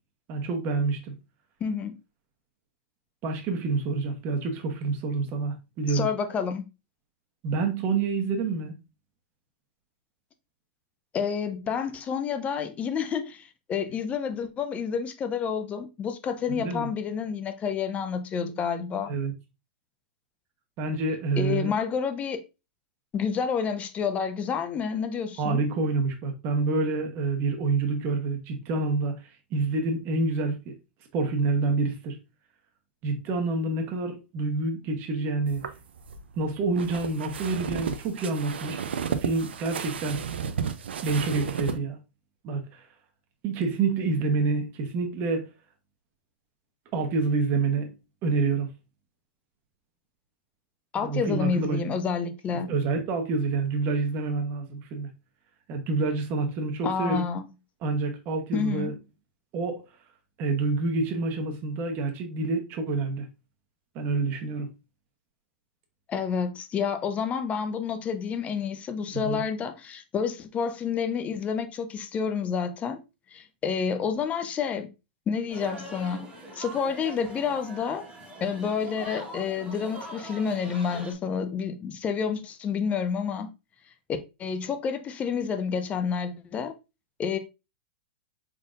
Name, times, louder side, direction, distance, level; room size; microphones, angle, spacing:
voice 1, 0.3-1.1 3.2-6.1 7.4-8.8 16.5-16.9 19.1-19.3 20.8-21.7 25.4-29.2 29.5-30.7 31.1-32.2 33.0-35.6 36.4-38.8 39.1-40.2 41.0-42.0 42.4-42.8 43.4-45.5 46.9-47.9 48.2-48.7 50.9-51.8 52.7-55.1 55.7-57.2 57.8-58.9 59.5-59.8 60.4-63.2 63.9-64.7 69.2-69.4, right 3 dB, 40° right, 1.1 m, -27 dB
voice 2, 1.6-2.0 5.9-6.6 11.1-19.1 21.4-22.4 23.1-25.7 50.9-52.7 56.8-57.5 58.5-58.9 66.1-73.0 73.3-74.9 75.3-76.3 76.5-78.1 78.4-83.5 84.4-86.7 87.2-87.4, left 6 dB, 25° left, 0.5 m, -29 dB
sound 1, 35.5-41.8, right 7 dB, 85° right, 0.5 m, -33 dB
sound 2, 75.5-81.1, right 2 dB, 15° right, 1.4 m, -43 dB
3.8 x 3.7 x 2.5 m
hypercardioid pair, 125°, 6 cm